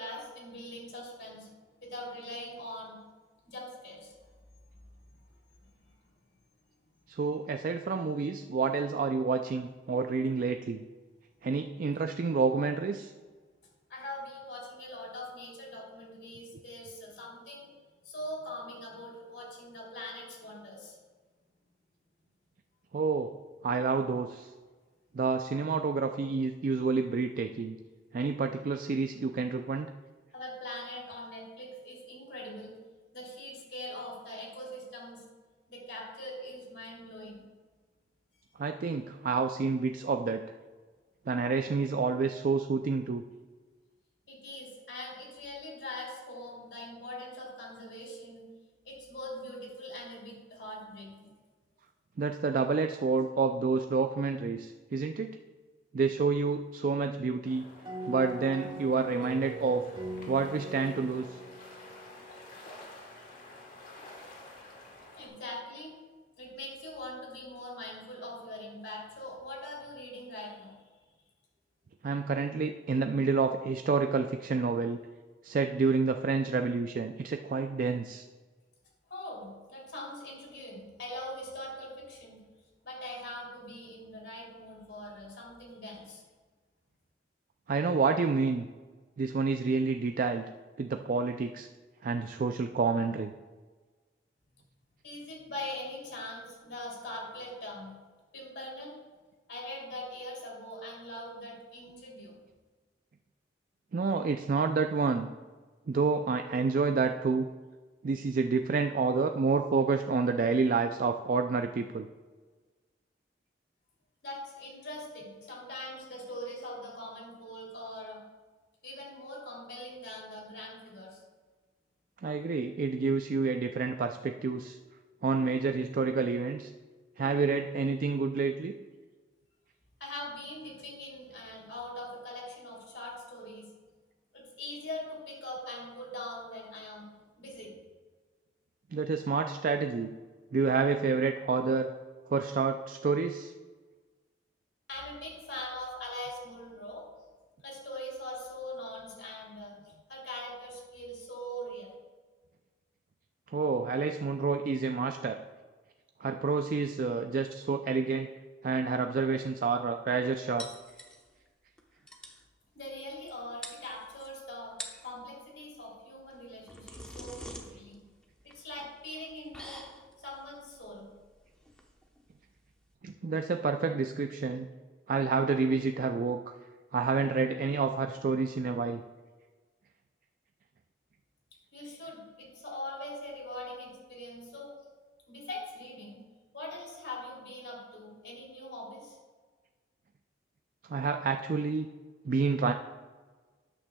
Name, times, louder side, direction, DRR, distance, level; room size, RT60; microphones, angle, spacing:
voice 1, 0.0-1.5 1.8-3.0 3.4-4.1 5.8-5.9 13.9-17.7 18.0-21.0 30.3-32.7 33.1-35.2 35.7-37.4 44.3-48.4 48.8-51.3 65.1-65.9 66.4-70.8 79.1-82.4 82.8-86.2 95.0-98.0 98.3-98.9 99.5-102.4 114.2-118.2 118.8-121.2 130.0-133.7 134.3-137.1 137.4-137.7 144.9-147.0 147.6-151.9 162.7-164.7 165.0-168.0 168.4-169.8 170.2-171.1 181.7-184.7 185.3-186.2 186.5-189.2, left 1 dB, 70° left, -2 dB, 3.0 m, -42 dB
voice 2, 7.1-10.8 11.4-13.1 22.9-23.3 23.6-24.5 25.1-27.8 28.1-29.9 38.6-40.4 41.3-43.2 52.2-55.4 55.9-57.6 58.1-59.8 60.3-61.4 72.0-75.0 75.4-78.2 87.7-88.7 89.2-90.5 90.8-91.7 92.0-93.3 103.9-105.3 105.9-107.5 108.0-112.1 122.2-124.8 125.2-126.7 127.2-128.7 138.9-140.1 140.5-141.9 142.3-143.5 153.5-155.4 156.2-158.3 158.6-160.7 173.0-174.7 175.1-176.5 176.9-179.0 190.8-191.9 192.2-192.7, right 4 dB, 50° right, 6 dB, 0.3 m, -29 dB
sound 1, 57.4-65.3, left 1 dB, 50° left, 1.9 m, -50 dB
sound 2, 57.8-62.5, right 1 dB, 25° right, 1.0 m, -41 dB
sound 3, 160.6-161.5 161.8-161.9 162.1-162.4 163.3-163.4 163.6-164.3 164.7-165.1 166.3-172.9, equal, 5° left, 0.9 m, -46 dB
13.0 x 8.7 x 2.3 m, 1.3 s
head